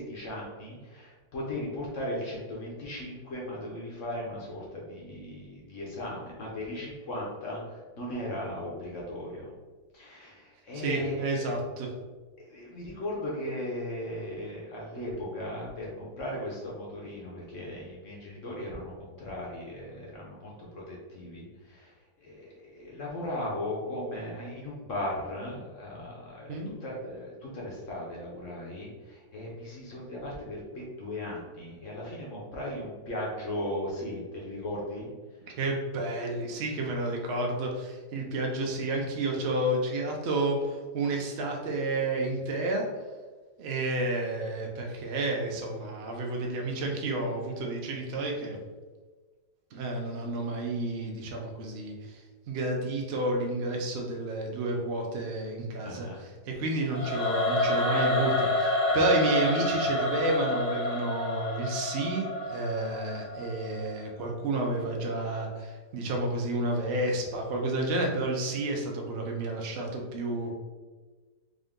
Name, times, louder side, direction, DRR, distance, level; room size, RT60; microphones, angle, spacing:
voice 1, 0.0-9.5 9.9-11.3 12.4-21.9 22.2-35.1 35.5-35.6 55.8-56.2, left 1 dB, 55° left, -4 dB, 0.9 m, -37 dB
voice 2, 10.7-11.9 26.5-26.7 35.5-42.9 43.6-48.6 49.7-52.2 52.5-70.5, right 2 dB, 85° right, 0 dB, 0.5 m, -30 dB
Singing / Musical instrument, 56.9-64.0, left 1 dB, 75° left, 1.6 m, -29 dB
3.7 x 2.6 x 3.5 m, 1.3 s
omnidirectional pair, 2.0 m